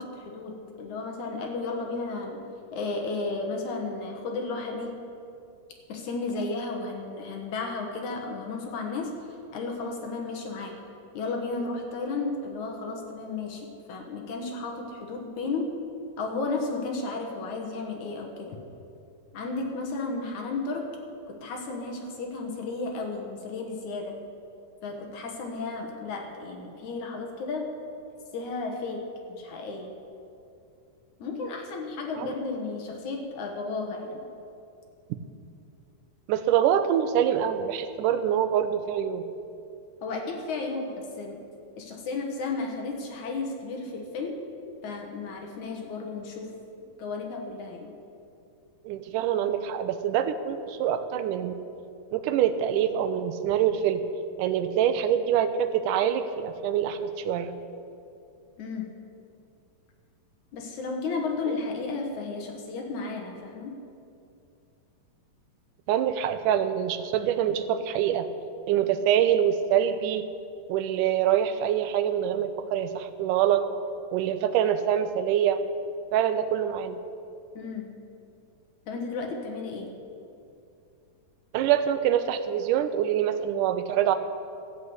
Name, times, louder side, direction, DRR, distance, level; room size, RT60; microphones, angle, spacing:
voice 1, 0.0-2.4 2.7-4.9 5.9-9.1 9.5-10.8 11.1-15.7 16.2-18.6 19.3-20.9 21.3-24.2 24.8-27.7 28.3-29.9 31.2-34.3 40.0-41.4 41.8-44.4 44.8-46.5 47.0-47.9 58.6-59.0 60.5-63.8 77.5-78.0 78.9-79.9, left 3 dB, 65° left, 2 dB, 2.6 m, -33 dB
voice 2, 36.3-39.2 48.8-51.6 52.1-54.0 54.4-57.6 61.5-61.6 65.9-68.3 68.7-70.3 70.7-73.6 74.1-75.6 76.1-77.0 81.5-84.1, right 10 dB, 80° right, 9 dB, 2.1 m, -25 dB
13.0 x 8.4 x 8.0 m, 2.6 s
omnidirectional pair, 4.0 m